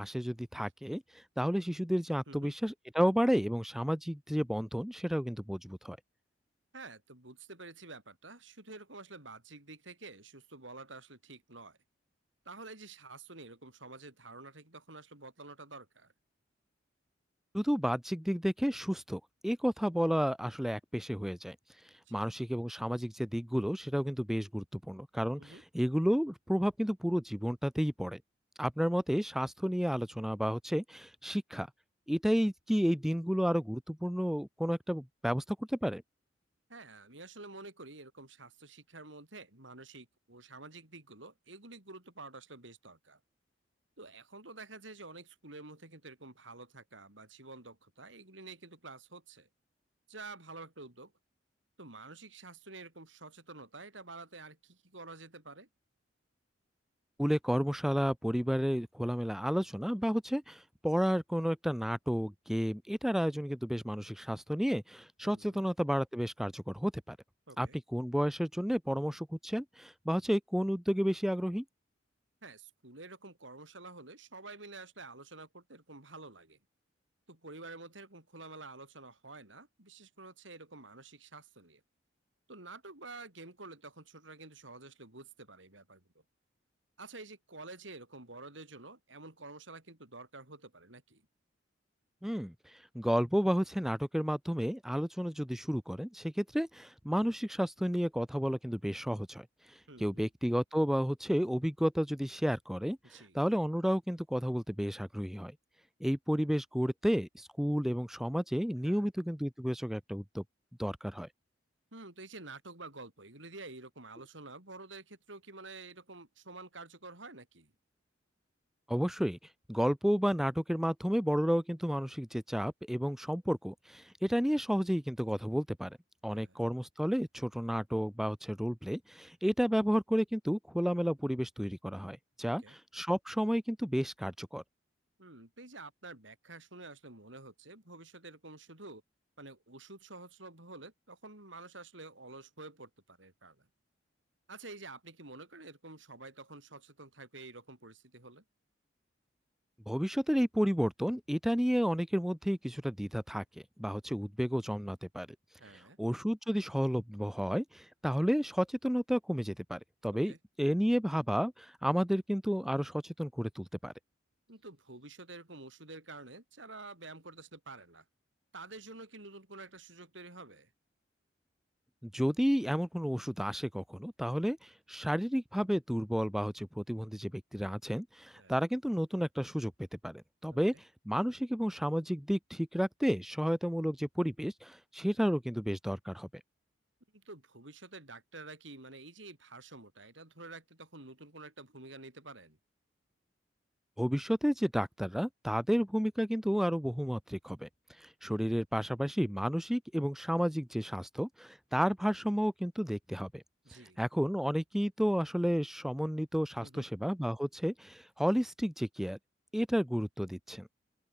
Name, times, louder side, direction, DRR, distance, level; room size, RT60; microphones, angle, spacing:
voice 1, 0.0-6.0 17.5-21.6 22.1-28.2 28.6-31.7 32.1-36.0 57.2-67.2 67.6-71.6 92.2-99.5 100.0-103.0 103.3-105.5 106.0-110.4 110.8-111.3 118.9-119.4 119.7-126.0 126.2-132.6 132.9-134.6 149.9-153.4 153.8-155.3 156.0-163.9 172.0-179.7 180.0-180.7 181.1-186.3 194.0-197.7 198.0-203.4 204.0-209.2 209.5-210.7, equal, ahead, 1.0 m, -31 dB
voice 2, 6.7-11.8 12.4-16.1 22.1-22.2 25.4-25.6 36.7-43.2 44.0-49.5 50.1-51.1 51.8-55.7 65.2-65.6 67.5-67.8 72.4-76.6 77.3-81.8 82.5-86.2 87.0-91.3 99.9-100.3 103.0-103.3 108.8-109.1 111.9-117.7 126.3-126.6 132.4-132.8 135.2-139.0 139.4-143.7 144.5-148.4 155.6-156.0 160.3-160.4 164.5-168.0 168.5-170.7 178.4-178.5 180.5-180.8 187.1-192.6 203.6-204.0 206.6-206.8, right 3 dB, 85° right, 6.6 m, -49 dB
open air
head